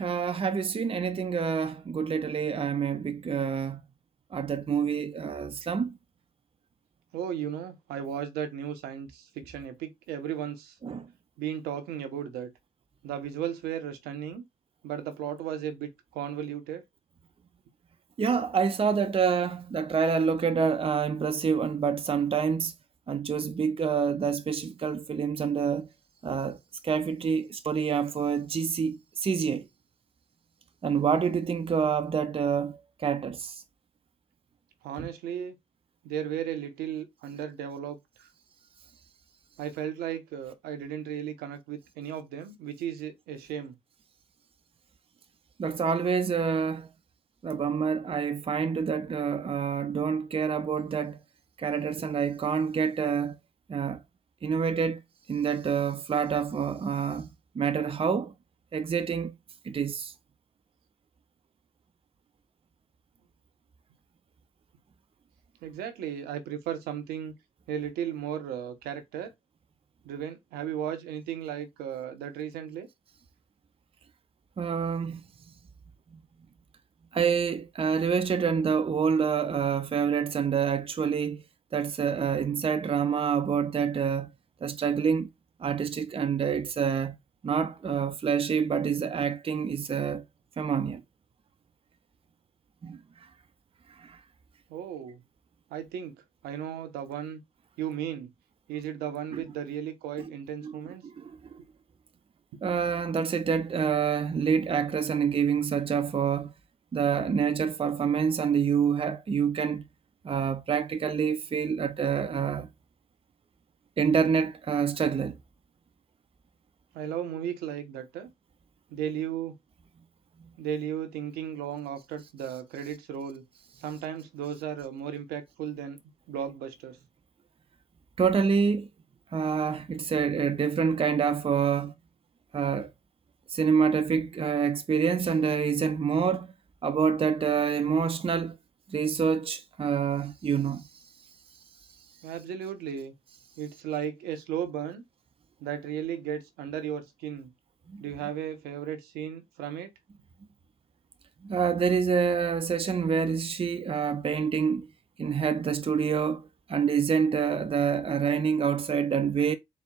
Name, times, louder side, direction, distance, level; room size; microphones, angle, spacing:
voice 1, 0.0-3.8 4.3-6.0 10.8-11.1 18.2-22.7 23.1-25.9 26.2-26.6 26.8-29.7 30.8-33.6 35.0-35.1 45.6-46.9 47.4-51.2 51.6-53.4 53.7-54.0 54.4-55.0 55.3-57.3 57.5-58.3 58.7-59.4 59.6-60.1 74.6-75.2 77.1-81.4 81.7-84.3 84.6-85.3 85.6-87.1 87.4-90.2 90.6-91.0 92.8-93.0 94.0-94.2 99.3-99.4 100.2-100.3 100.6-100.8 101.0-101.6 102.6-106.5 106.9-109.8 110.2-112.7 114.0-115.4 128.2-128.9 129.3-131.9 132.5-132.9 133.5-136.5 136.8-138.6 138.9-141.0 147.9-148.0 151.4-154.9 155.2-159.6, right 6 dB, 35° right, 0.6 m, -27 dB
voice 2, 7.1-10.7 11.4-12.5 13.0-14.4 14.8-16.8 34.8-35.5 36.0-38.3 39.6-43.7 65.6-67.3 67.7-69.3 70.0-72.9 94.7-95.2 95.7-96.2 96.4-97.4 97.8-98.3 98.7-101.0 116.9-118.3 118.9-119.6 120.6-123.4 123.8-126.0 126.3-127.0 142.2-143.1 143.6-145.0 145.6-147.5 148.0-149.9, right 9 dB, 75° right, 0.9 m, -35 dB
4.1 x 2.1 x 3.7 m
hypercardioid pair, 45°, 17 cm